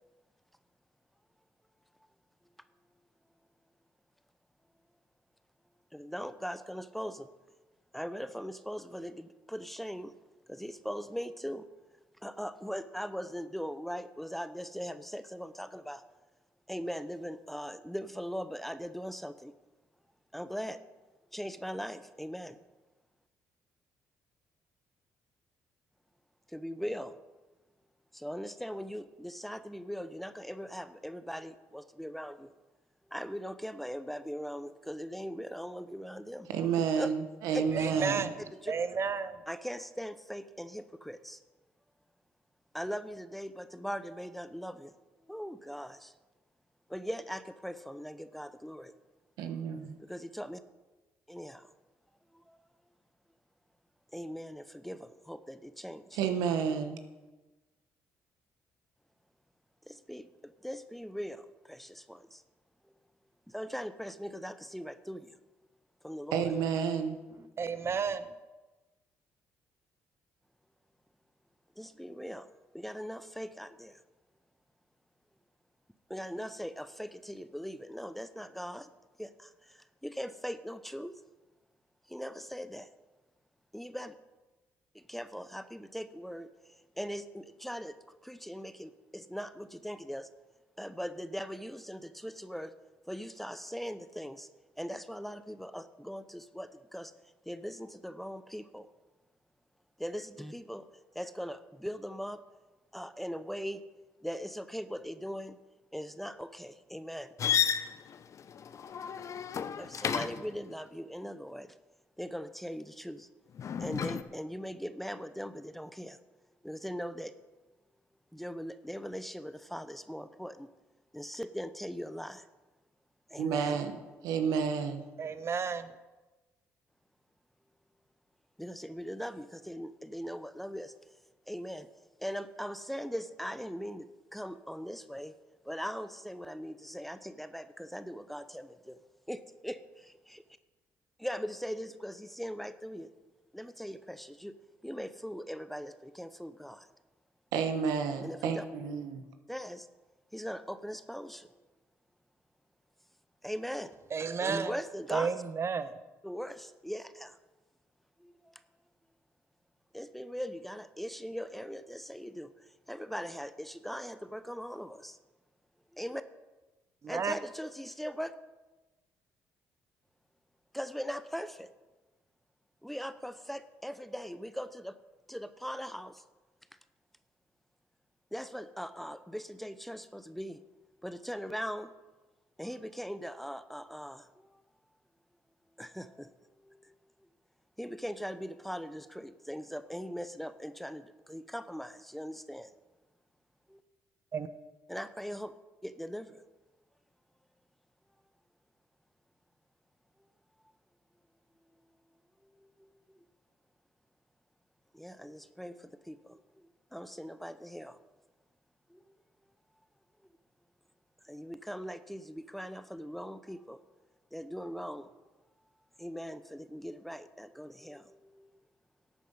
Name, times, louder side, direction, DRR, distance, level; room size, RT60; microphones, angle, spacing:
voice 1, 5.9-7.3 7.9-10.1 10.5-11.7 12.2-16.0 16.7-19.5 20.3-20.8 21.3-22.6 26.5-27.1 28.1-32.5 33.1-36.5 37.0-37.1 37.5-37.7 38.6-38.7 39.5-41.4 42.7-44.9 45.3-46.1 46.9-48.9 50.0-50.6 51.3-51.7 52.3-52.6 54.1-56.2 59.9-62.4 63.5-65.3 66.0-66.5 71.8-72.5 72.7-74.0 76.1-78.9 79.2-81.2 82.1-82.9 83.7-84.2 84.9-86.5 87.0-88.0 88.2-90.3 90.8-92.7 93.1-94.5 94.8-97.1 97.5-98.9 100.0-100.8 101.1-102.4 102.9-103.8 104.2-105.6 105.9-107.3 109.8-111.8 112.2-113.3 113.8-116.2 116.6-117.3 118.3-120.7 121.1-122.4 123.3-123.8 128.6-130.9 131.5-131.9 132.2-135.3 135.6-139.0 139.3-140.4 141.2-143.1 143.5-144.6 144.8-146.9 148.2-148.7 149.5-149.9 150.3-151.5 153.4-153.9 154.4-155.4 156.2-157.4 158.2-158.6 159.9-162.5 162.9-165.2 165.9-166.2 167.1-168.3 170.7-171.7 172.8-175.0 175.3-176.2 178.3-180.6 181.0-181.9 182.6-184.6 185.8-186.3 186.6-186.9 187.8-192.7 193.7-193.8 194.9-195.5 195.8-196.4 202.6-203.2 204.9-208.0 208.9-209.1 211.2-213.8 214.3-215.1 216.0-218.5, equal, 5° left, 12 dB, 0.7 m, -40 dB
voice 2, 36.5-38.3 49.4-50.0 56.1-57.0 66.3-67.2 123.4-123.9 124.2-125.1 147.5-149.2, right 6 dB, 80° right, 7 dB, 1.1 m, -30 dB
voice 3, 37.7-38.3 38.7-39.4 67.6-68.3 125.2-125.9 154.1-154.7 155.1-156.0 167.0-167.3 194.3-194.5, right 6 dB, 45° right, 12 dB, 1.0 m, -32 dB
sound 1, 107.4-110.6 113.6-114.2, left 8 dB, 55° left, 0.8 m, -32 dB
12.5 x 8.3 x 5.5 m, 1.2 s
supercardioid pair, 60°, 6 cm